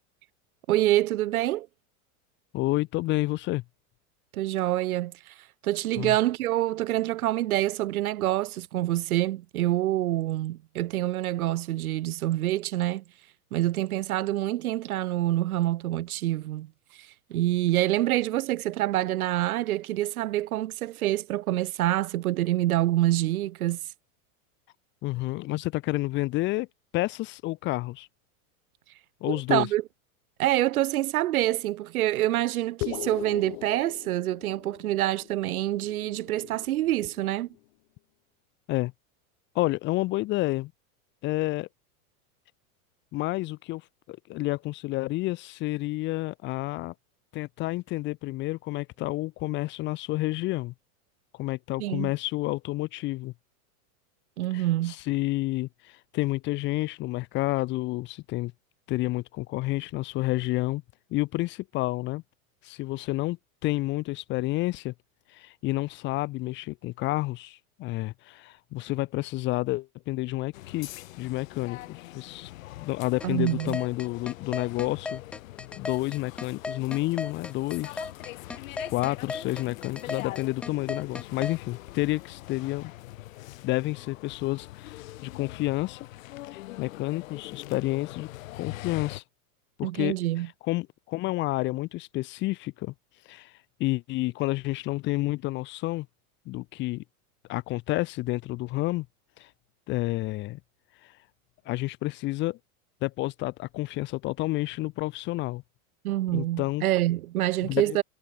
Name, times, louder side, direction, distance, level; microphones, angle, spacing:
voice 1, 0.7-1.7 4.3-5.3 5.6-13.0 13.5-16.7 17.3-23.8 29.3-29.8 30.4-37.5 51.8-52.1 54.4-54.9 73.2-73.8 89.8-90.5 106.0-108.0, right 15 dB, 75° right, 4.0 m, -26 dB
voice 2, 2.5-3.6 6.0-6.2 25.0-26.7 26.9-28.1 29.2-29.7 38.7-38.9 39.5-40.7 41.2-41.7 43.1-43.8 44.1-46.9 47.3-50.7 51.3-53.3 54.5-58.5 58.9-60.8 61.1-62.2 62.6-64.9 65.3-72.5 72.8-75.2 75.7-78.1 78.9-82.9 83.6-86.1 86.5-88.3 88.5-89.2 89.8-90.1 90.7-92.9 93.3-93.5 93.8-96.1 96.5-97.0 97.5-99.1 99.4-99.5 99.9-100.6 101.0-101.1 101.6-102.6 103.0-105.6 106.3-106.8 107.6-108.0, left 19 dB, 25° left, 1.2 m, -30 dB
sound 1, 32.8-37.6, left 26 dB, 45° left, 7.0 m, -40 dB
sound 2, 70.5-89.2, left 17 dB, 60° left, 3.1 m, -43 dB
sound 3, 73.2-81.6, left 4 dB, 5° left, 0.4 m, -35 dB
supercardioid pair, 175°, 44 cm